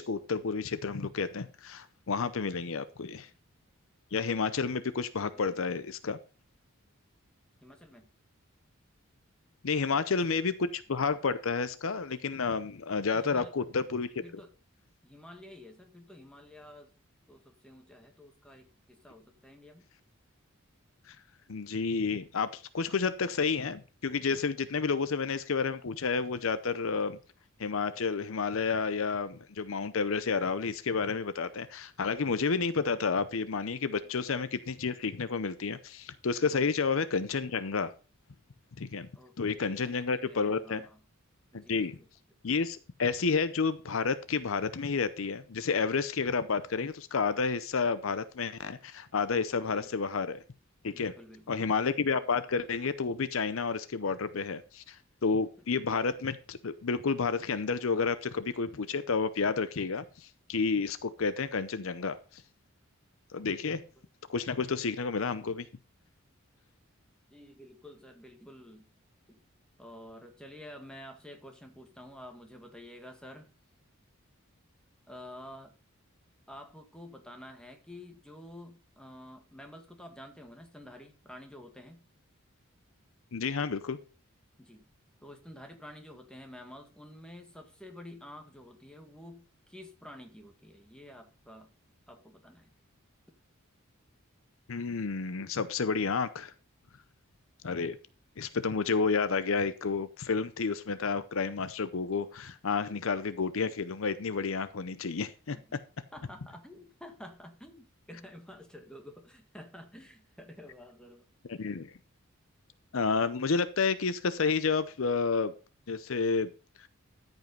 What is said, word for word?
इसको उत्तर पूर्वी क्षेत्र हम लोग कहते हैं, वहां पे मिलेंगे आपको ये। या हिमाचल में भी कुछ भाग पड़ता है इसका। हिमाचल में नहीं, हिमाचल में भी कुछ भाग पड़ता है इसका, लेकिन अ, ज्यादातर हिमाल आपको उत्तर पूर्वी फिर तो क्षेत्र। हिमालय ही है सर, फिर तो हिमालय तो सबसे ऊंचा है, तो उसका एक हिस्सा हो सकता है इंडिया में। जी, आप कुछ कुछ हद तक सही हैं, क्योंकि जैसे भी जितने भी लोगों से मैंने इसके बारे में पूछा है वो ज्यादातर अ, हिमाचल, हिमालय या जो माउंट एवरेस्ट या अरावली इसके बारे में बताते हैं। हालांकि मुझे भी नहीं पता था। आप ये मानिए कि बच्चों से हमें कितनी चीजें सीखने को मिलती हैं। तो इसका सही जवाब है कंचनजंगा। ठीक है। तो ये ओके, कंचनजंगा जो ओके, पर्वत है, हाँ हाँ। जी, जी, जी, ये स- ऐसी है जो भारत के भारत में ही रहती है। जैसे एवरेस्ट की अगर आप बात करेंगे तो उसका आधा हिस्सा भारत में है, आधा हिस्सा भारत से बाहर है। ठीक है। बिल्कुल और बिल्कुल। हिमालय की भी आप बात करेंगे तो वो भी चाइना और इसके बॉर्डर पे है। तो ये अच्छा। भारत में बिल्कुल भारत के अंदर, जो अगर आपसे कभी कोई पूछे तो आप याद रखिएगा कि इसको कहते हैं कंचनजंगा। तो देखिए, तो कुछ ना कुछ तो सीखने को मिला हमको भी। जी बिल्कुल सर, बिल्कुल। और चलिए अब मैं आपसे एक क्वेश्चन पूछता हूँ, आप मुझे बताइएगा सर। अ, आपको बताना है कि जो मैमल्स को तो आप जानते होंगे ना, स्तनधारी प्राणी जो होते हैं। जी हाँ, बिल्कुल। जी। तो स्तनधारी प्राणी जो होते हैं मैमल्स, उनमें सबसे बड़ी आंख जो होती है वो किस प्राणी की होती है, ये आपका आपको बताना है। हम्म सबसे बड़ी आंख। अरे, इस पे तो मुझे वो याद आ गया, एक वो फिल्म थी उसमें था क्राइम मास्टर गोगो, आंख निकाल के गोटियां खेलूंगा, इतनी बड़ी आंख होनी चाहिए। मास्टर गोगो। अरे वाह सर वाह। आ, मुझे लगता है कि इसका सही जवाब, आ, जैसे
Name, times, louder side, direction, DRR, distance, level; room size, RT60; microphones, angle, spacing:
voice 1, 0.0-3.3 4.1-6.2 9.6-14.1 21.1-21.2 21.5-27.2 27.6-37.9 38.8-39.1 39.4-40.8 41.5-42.0 42.4-50.4 50.8-51.1 51.5-55.0 55.2-62.2 63.3-63.8 64.3-65.7 83.3-84.0 94.7-96.5 97.6-98.0 98.4-105.8 111.5-111.9 112.9-115.5 115.9-116.5, left 5 dB, 65° left, 14 dB, 0.6 m, -30 dB
voice 2, 5.3-5.7 7.6-8.1 9.7-10.5 13.1-13.5 14.2-14.5 15.0-16.9 17.3-19.9 24.8-24.9 33.8-34.1 36.5-36.7 39.1-41.0 41.5-42.1 49.6-49.9 50.9-51.6 55.6-55.7 64.0-64.1 67.3-68.9 69.3-69.4 69.8-73.5 75.1-75.7 76.5-82.0 84.6-84.9 85.2-91.7 92.1-92.7 105.5-105.6 106.1-111.3, left 1 dB, 5° left, 4 dB, 1.8 m, -50 dB
13.5 x 5.5 x 5.3 m, 0.35 s
head